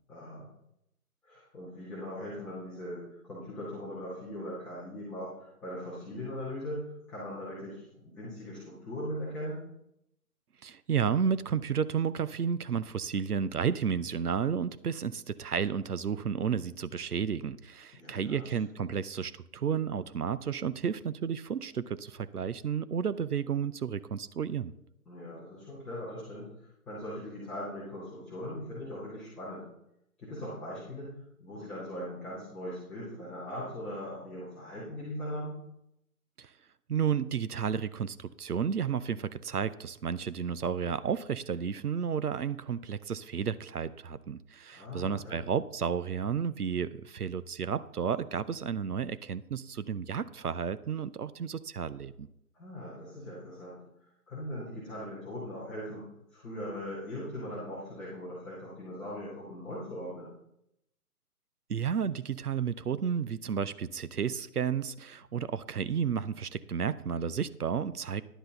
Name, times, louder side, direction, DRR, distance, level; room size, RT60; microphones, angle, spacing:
voice 1, 0.1-0.5 1.2-9.6 17.9-18.4 25.0-29.6 30.2-31.1 31.4-35.6 44.7-45.4 52.5-56.1 56.3-60.3, equal, ahead, -11 dB, 0.7 m, -40 dB
voice 2, 10.6-24.7 36.4-36.5 36.9-52.3 61.7-68.2, right 7 dB, 80° right, 15 dB, 0.6 m, -32 dB
10.0 x 7.7 x 3.9 m, 0.80 s
figure-of-eight pair, 140°, 45 cm